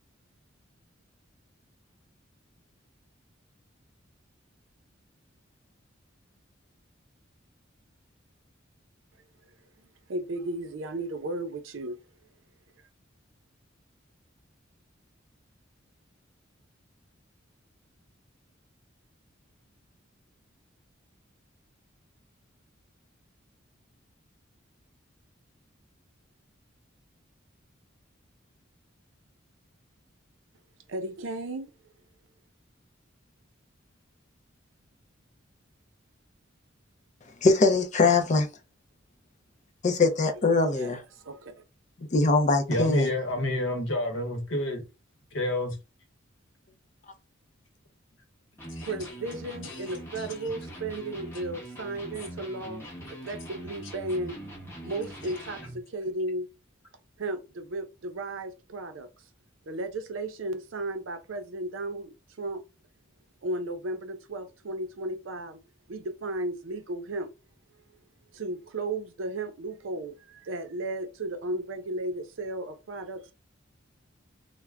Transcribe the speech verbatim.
Hey, Big Easy, I need a word with you. Eddie Kane? He said he's traveling. He said that earlier. Yes, okay. Be home by ten. Yeah, I'm here. I'm here. I'm driving. It was good, Kels. Provisions in the federal spending bill signed into law effectively banning most intoxicating hemp-derived products. The legislation signed by President Donald Trump on November the twelfth, twenty twenty-five, redefines legal hemp to close the hemp loophole that led to the unregulated sale of products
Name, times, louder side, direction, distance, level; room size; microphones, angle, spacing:
voice 1, 10.1-12.0 30.9-31.7 40.7-41.5 42.7-43.1 48.8-52.8 53.1-54.3 54.8-56.5 57.2-59.1 59.7-62.6 63.4-65.6 65.9-67.3 68.3-73.3, right 2 dB, 75° right, 0.5 m, -34 dB
voice 2, 37.4-38.5 39.8-41.0 42.1-43.1, left 3 dB, 40° left, 0.5 m, -22 dB
voice 3, 42.7-44.8 45.3-45.7 48.8-48.9 50.2-50.3, left 1 dB, 70° left, 0.9 m, -28 dB
Electric guitar, 48.6-55.9, right 1 dB, 15° left, 0.9 m, -42 dB
2.4 x 2.1 x 3.3 m
head